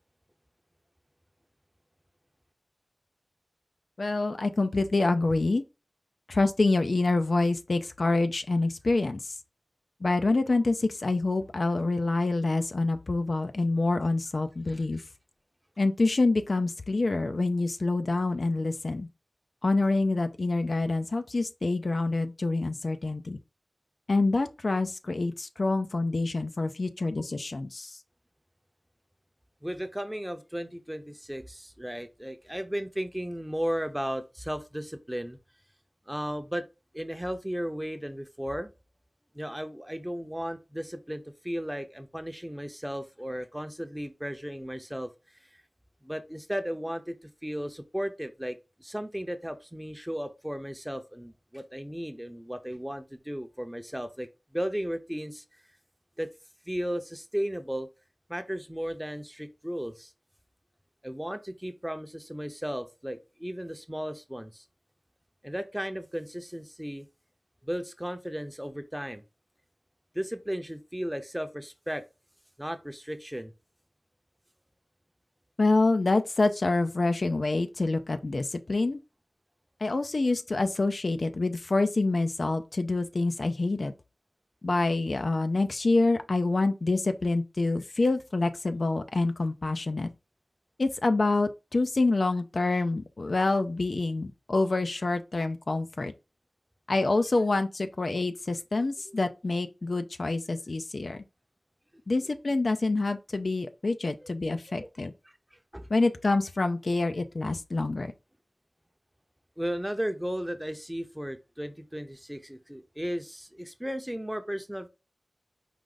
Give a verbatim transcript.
Well, I completely agree. Trusting your inner voice takes courage and experience. By twenty twenty-six, I hope I'll rely less on approval and more on self belief. Intuition becomes clearer when you slow down and listen. Honoring that inner guidance helps you stay grounded during uncertainty. And that trust creates strong foundation for future decisions. With the coming of twenty twenty-six, right? Like I've been thinking more about self-discipline, uh, but in a healthier way than before. You know, I I don't want discipline to feel like I'm punishing myself or constantly pressuring myself, but instead I want it to feel supportive, like something that helps me show up for myself and what I need and what I want to do for myself. Like building routines that feel sustainable matters more than strict rules. I want to keep promises to myself, like even the smallest ones. And that kind of consistency builds confidence over time. Discipline should feel like self respect, not restriction. Well, that's such a refreshing way to look at discipline. I also used to associate it with forcing myself to do things I hated. By uh, next year, I want discipline to feel flexible and compassionate. It's about choosing long term well being over short term comfort. I also want to create systems that make good choices easier. Discipline doesn't have to be rigid to be effective. When it comes from care, it lasts longer. Well, another goal that I see for twenty twenty-six is experiencing more personal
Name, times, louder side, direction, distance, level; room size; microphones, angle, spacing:
voice 1, 4.0-5.6 6.3-9.4 10.0-15.0 15.8-19.1 19.6-23.4 24.1-28.0 75.6-79.0 79.8-83.9 84.6-90.1 90.8-96.1 96.9-101.2 102.1-105.1 105.9-108.1, left 3 dB, 70° left, 0.4 m, -26 dB
voice 2, 29.6-35.4 36.1-36.7 36.9-38.7 39.3-45.1 46.0-55.4 56.2-56.3 56.7-57.9 58.3-60.1 61.0-64.6 65.4-67.1 67.6-69.2 70.1-72.0 72.6-73.5 99.1-99.2 104.7-104.9 105.5-105.9 109.6-114.9, equal, 10° right, 0.6 m, -35 dB
4.9 x 2.5 x 3.9 m
wide cardioid pair, 45°, 0 cm